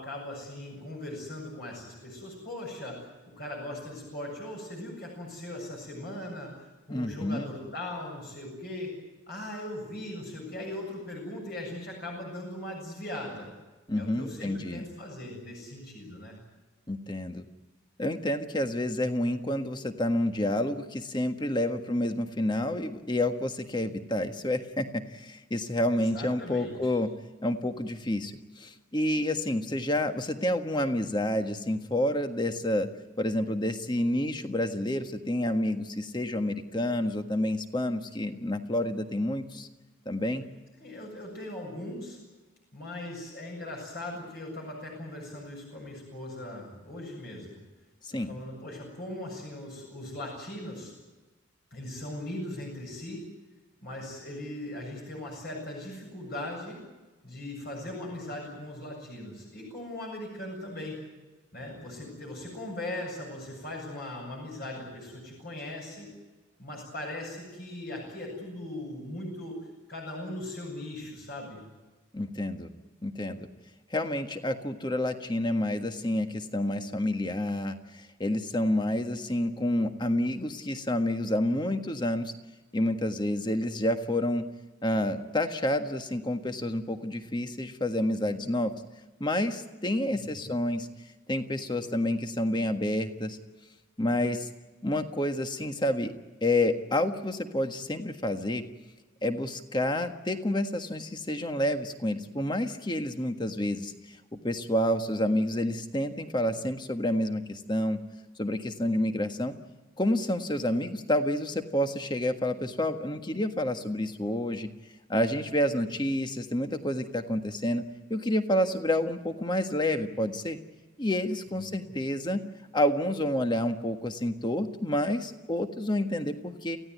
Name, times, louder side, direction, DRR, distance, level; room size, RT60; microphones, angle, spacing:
voice 1, 0.0-3.1 3.4-6.5 6.9-8.9 9.3-13.5 14.0-16.4 25.9-26.9 40.8-42.2 42.7-47.6 48.1-50.9 51.7-53.2 53.8-56.8 57.2-61.0 61.5-66.1 66.6-71.6 90.1-90.6 121.5-121.9, left 1 dB, 50° left, -1 dB, 7.5 m, -39 dB
voice 2, 6.9-7.5 13.9-14.9 16.9-17.4 18.0-27.1 27.4-32.9 33.2-39.7 40.0-40.4 48.0-48.3 72.1-72.7 73.0-73.5 73.9-82.3 82.7-84.4 84.8-88.7 89.2-90.9 91.3-93.4 94.0-94.5 94.8-96.1 96.4-98.6 99.2-104.2 104.4-108.0 108.4-109.5 110.0-114.7 115.1-117.8 118.1-120.6 121.0-122.4 122.7-126.8, left 1 dB, 25° left, 7 dB, 1.5 m, -29 dB
28.5 x 16.0 x 9.5 m, 1.2 s
head